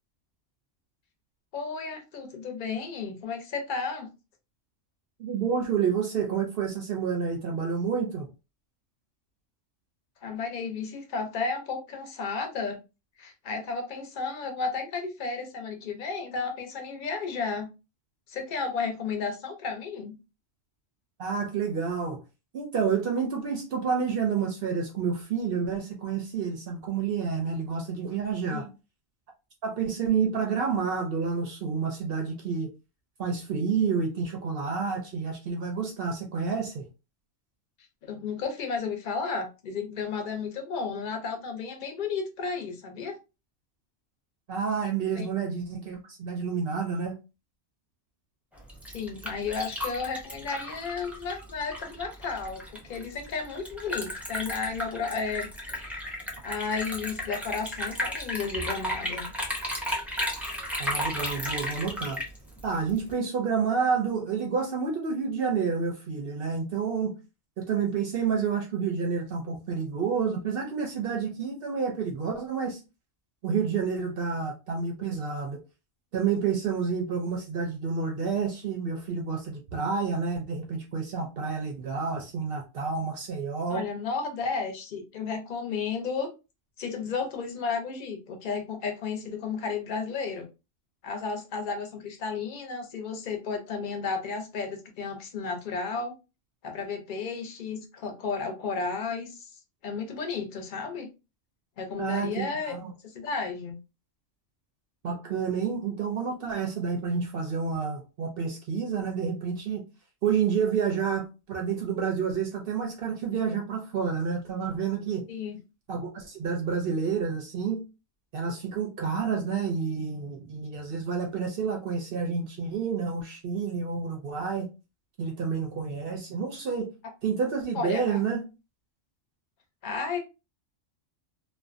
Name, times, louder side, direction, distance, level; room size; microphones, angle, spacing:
voice 1, 1.5-4.1 10.2-12.8 13.2-17.7 18.3-20.2 28.5-28.7 38.0-43.2 45.2-45.3 48.9-55.9 56.4-59.3 83.7-86.3 86.8-90.5 91.0-96.2 96.6-99.5 99.8-101.1 101.8-102.7 103.0-103.8 115.3-115.6 127.7-128.2 129.8-130.2, left 5 dB, 50° left, 0.6 m, -33 dB
voice 2, 5.2-8.3 21.2-22.2 22.5-28.7 29.6-32.7 33.2-36.9 44.5-47.2 60.8-62.2 62.6-67.1 67.6-72.8 73.4-75.6 76.1-83.9 102.0-102.9 105.0-109.8 110.2-115.2 115.9-117.8 118.3-124.7 125.2-126.9 127.2-128.4, right 6 dB, 60° right, 0.6 m, -29 dB
Liquid, 48.6-63.1, equal, ahead, 0.3 m, -34 dB
2.5 x 2.1 x 2.4 m
omnidirectional pair, 1.3 m